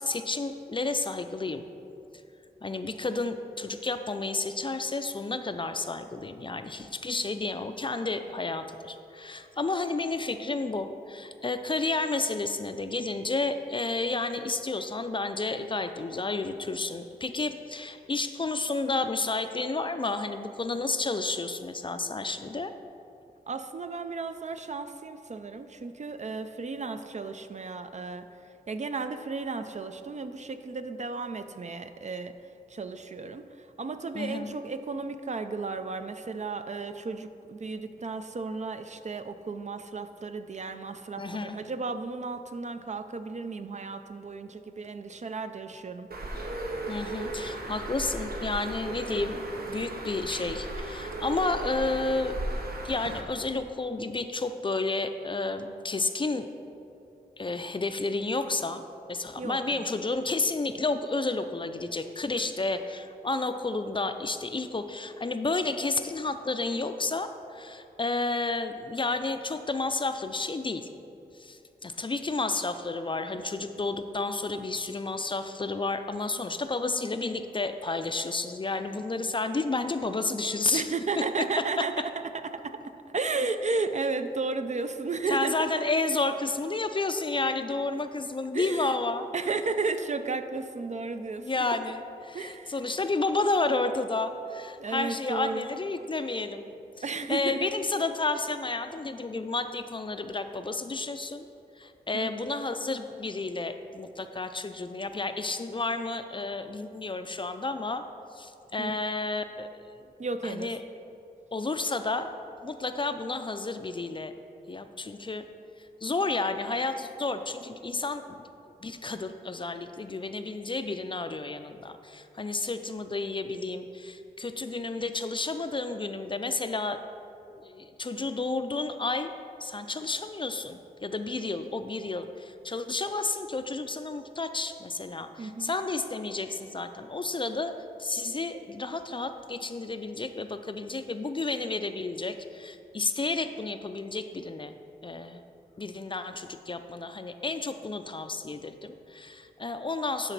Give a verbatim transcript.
seçimlere saygılıyım. Hani bir kadın çocuk yapmamayı seçerse sonuna kadar saygılıyım. Yani hiçbir şey diyemem. O kendi hayatıdır. Ama hani benim fikrim bu. E, kariyer meselesine de gelince e, yani istiyorsan bence gayet güzel yürütürsün. Peki iş konusunda müsaitliğin var mı? Hani bu konuda nasıl çalışıyorsun mesela sen şimdi? Aslında ben biraz daha şanslıyım sanırım. Çünkü e, freelance çalışmaya, e, ya genelde freelance çalıştım ve bu şekilde de devam etmeye e, çalışıyorum. Ama tabii Hı-hı. en çok ekonomik kaygılar var. Mesela e, çocuk büyüdükten sonra işte okul masrafları, diğer masrafları. Hı-hı. Acaba bunun altından kalkabilir miyim hayatım boyunca gibi endişeler de yaşıyorum. Hı-hı. Haklısın. Yani ne diyeyim, büyük bir şey. Ama e, yani özel okul gibi çok böyle e, keskin e, hedeflerin yoksa, mesela Yok. ben benim çocuğum kesinlikle özel okula gidecek. Kreşte, anaokulunda, işte ilkokul, hani böyle keskin hatların yoksa e, yani çok da masraflı bir şey değil. Ya tabii ki masrafları var. Hani çocuk doğduktan sonra bir sürü masrafları var ama sonuçta babasıyla birlikte paylaşıyorsunuz. Yani bunları sen değil, bence babası düşünsün. Evet, doğru diyorsun. Sen zaten en zor kısmını yapıyorsun, yani doğurma kısmını, değil mi ama? Çok haklısın, doğru diyorsun. Yani sonuçta bir baba da var ortada. Her evet, şeyi doğru. Anneleri yüklemeyelim. ee, benim sana tavsiyem hayatım, dediğim gibi maddi konuları bırak, babası düşünsün. Ee, buna hazır biriyle mutlaka çocuğunu yap. Yani eşin var mı ee, bilmiyorum şu anda ama ee, yok hani henüz. Olursa da mutlaka buna hazır biriyle yap. Çünkü zor, yani hayat zor. Çünkü insan, bir kadın özellikle güvenebileceği birini arıyor yanında. Hani sırtımı dayayabileyim, kötü günümde, çalışamadığım günümde, mesela çocuğu doğurduğun ay sen çalışamıyorsun ya da bir yıl, o bir yıl çalışamazsın ki, o çocuk sana muhtaç mesela. Hı hı. Sen de istemeyeceksin zaten. O sırada sizi rahat rahat geçindirebilecek ve bakabilecek ve bu güveni verebilecek, isteyerek bunu yapabilecek birine, e, birinden çocuk yapmanı hani en çok bunu tavsiye ederim. E, ondan sonra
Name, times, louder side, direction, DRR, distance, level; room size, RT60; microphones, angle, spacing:
voice 1, 0.0-1.7 2.6-22.7 34.1-34.5 41.2-41.6 46.9-52.4 52.8-56.5 57.4-58.8 59.1-70.9 71.4-80.9 85.3-89.3 91.4-96.7 97.3-101.5 101.8-108.0 108.3-109.9 110.4-110.8 111.5-112.3 112.6-114.3 114.7-115.5 115.8-118.4 118.8-127.0 127.5-129.3 129.6-137.7 138.0-144.7 145.0-145.4 145.8-150.3, left 3 dB, 30° left, 9 dB, 0.4 m, -31 dB
voice 2, 23.5-32.3 32.7-46.1 59.4-59.9 80.7-81.9 82.5-85.5 88.5-89.0 89.3-91.6 92.3-92.8 94.8-95.7 97.0-97.7 102.1-102.5 108.8-108.9 110.2-110.7 135.4-135.7, right 4 dB, 45° right, 9 dB, 0.4 m, -34 dB
Bird, 46.1-53.2, right 1 dB, 70° right, 0.9 m, -35 dB
9.9 x 4.0 x 5.9 m, 2.7 s
wide cardioid pair, 105°, 16 cm